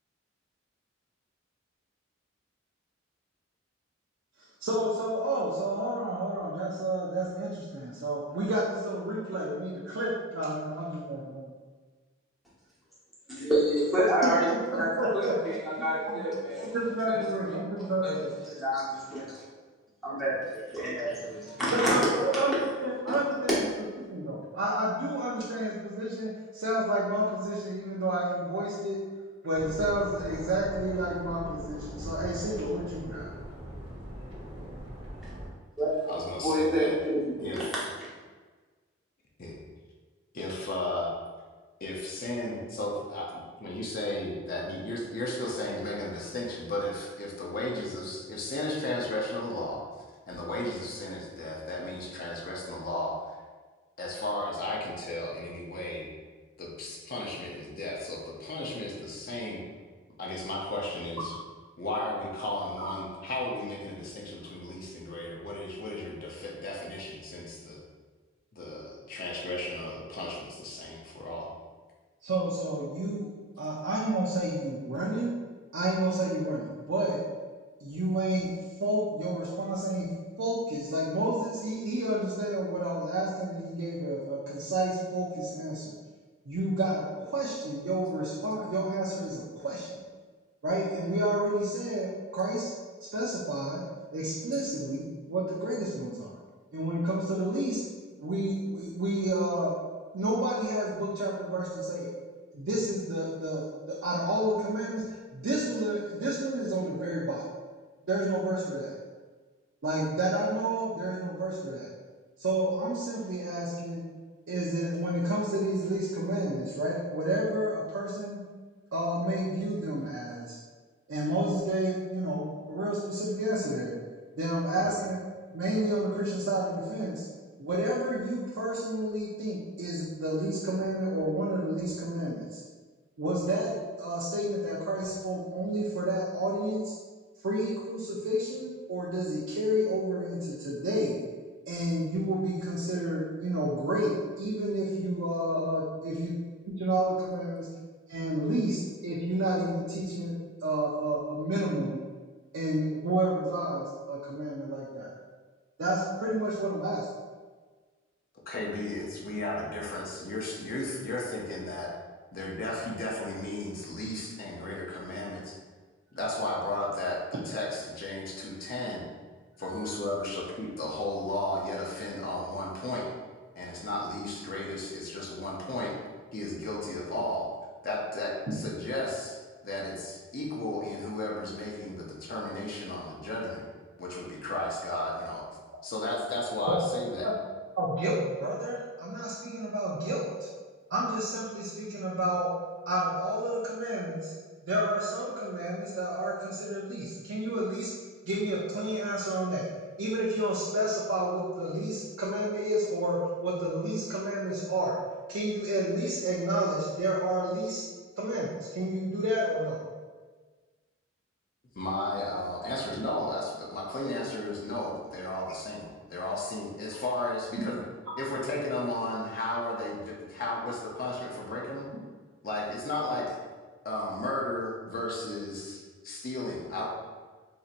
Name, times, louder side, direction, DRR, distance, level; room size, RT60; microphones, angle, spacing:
voice 1, 4.6-11.4 14.2-15.8 16.6-18.3 21.7-23.5 24.1-29.0 29.4-33.3 62.8-62.9 72.2-73.3 73.6-75.3 75.7-77.2 77.8-78.5 78.8-80.1 80.4-85.9 86.4-90.0 90.6-92.7 93.1-93.8 94.1-96.3 96.7-97.8 98.2-99.7 100.1-102.1 102.5-105.0 105.3-107.4 108.0-108.9 109.8-111.9 112.4-114.0 114.5-118.4 118.9-120.6 121.1-123.9 124.3-125.2 125.5-127.3 127.6-132.6 133.2-133.7 134.0-136.9 137.4-141.2 141.7-146.4 146.7-147.7 148.1-150.3 150.6-152.0 152.5-155.1 155.8-157.1 169.6-169.8 186.7-186.8 187.2-187.3 187.8-190.5 190.9-192.5 192.9-194.3 194.6-197.9 198.2-199.7 200.0-205.0 205.3-207.8 208.2-209.8, right 1 dB, 75° right, -5 dB, 0.5 m, -30 dB
voice 2, 13.4-14.5 14.7-16.7 17.1-17.2 18.0-18.2 18.6-19.3 20.0-20.3 20.7-22.4 23.1-23.2 35.8-36.1 36.4-37.6, right 1 dB, ahead, -10 dB, 1.0 m, -28 dB
sound 1, 29.5-35.5, equal, 25° right, 0.9 m, -41 dB
voice 3, 36.1-37.0 37.4-37.7 39.4-39.6 40.3-41.1 41.8-49.8 50.3-53.2 54.0-56.1 56.6-59.6 60.2-61.4 61.8-67.8 68.5-71.5 158.5-161.9 162.3-165.6 166.1-169.0 169.6-173.1 173.6-175.9 176.3-177.5 177.8-183.6 184.0-185.4 185.8-187.3 211.7-217.8 218.2-221.9 222.4-223.4 223.8-226.8, left 1 dB, 50° left, -3 dB, 0.6 m, -34 dB
4.1 x 2.7 x 2.5 m, 1.4 s
head